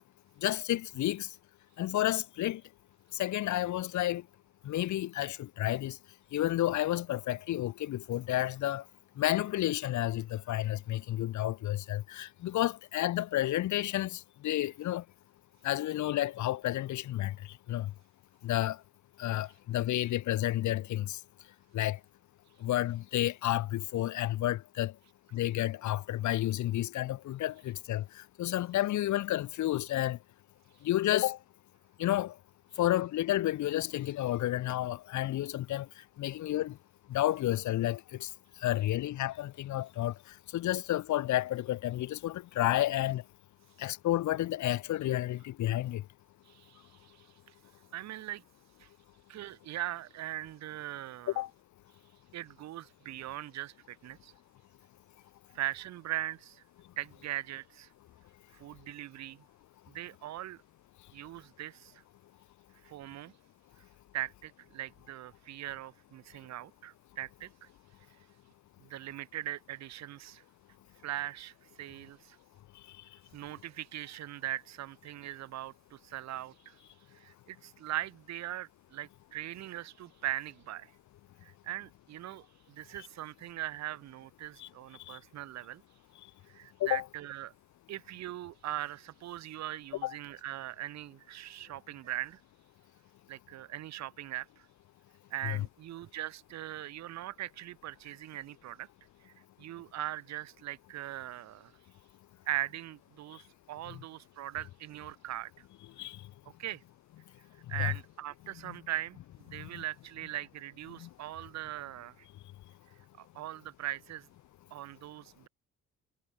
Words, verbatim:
Just six weeks. And for a split second, I was like, maybe I should try this, even though I was perfectly okay before. That's the manipulation as is the finest, making you doubt yourself. Because at the presentations, they, you know, as we know, like how presentation matters, you know, the uh, the way they present their things, like what they are before and what the they get after by using these kind of product itself. So sometimes you even confused and you just, you know, for a little bit you're just thinking about it and how, and you sometimes making you doubt yourself like it's a really happen thing or not. So just uh, for that particular time you just want to try and explore what is the actual reality behind it. I mean, like, uh, yeah, and uh, it goes beyond just fitness. Fashion brands, tech gadgets, food delivery, they all use this FOMO tactic, like the fear of missing out tactic, the limited e- editions, flash sales, notification that something is about to sell out. It's like they are like training us to panic buy. And you know, this is something I have noticed on a personal level, that uh, if you are, suppose you are using uh, any shopping brand, like uh, any shopping app, Yeah. and you just uh, you're not actually purchasing any product, you are just like uh, adding those all those product in your cart. Okay, Yeah. and after some time they will actually like reduce all the all the prices on those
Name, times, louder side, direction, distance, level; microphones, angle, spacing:
voice 1, 0.4-1.3 1.8-2.6 3.1-4.2 4.6-6.0 6.3-8.8 9.2-15.0 15.6-17.4 17.7-17.9 18.4-18.8 19.2-21.2 21.7-22.0 22.6-24.9 25.3-30.2 30.8-31.4 32.0-32.3 32.8-35.9 36.2-36.8 37.1-38.3 38.6-40.1 40.5-43.2 43.8-46.0 51.4-51.5 84.6-84.7 85.1-85.2 86.8-87.0 90.0-90.1 95.4-95.7 103.9-104.0 106.0-106.2 107.7-107.9 108.6-108.8 109.6-109.8 111.0-111.1, left 14 dB, 70° left, 0.9 m, -31 dB
voice 2, 46.5-47.3 47.9-48.4 48.8-48.9 49.3-51.4 52.3-54.3 55.5-56.6 57.0-57.9 58.5-59.4 59.9-60.6 61.1-61.9 62.8-63.3 64.1-67.7 68.8-70.4 71.0-72.4 73.3-76.8 77.1-80.9 81.4-85.8 86.5-87.5 87.9-92.4 93.3-94.7 95.3-98.9 99.2-99.3 99.6-101.7 102.5-105.5 106.6-106.8 107.7-112.3 113.2-114.3 114.7-115.5, right 13 dB, 65° right, 0.7 m, -40 dB
cardioid pair, 90°, 30 cm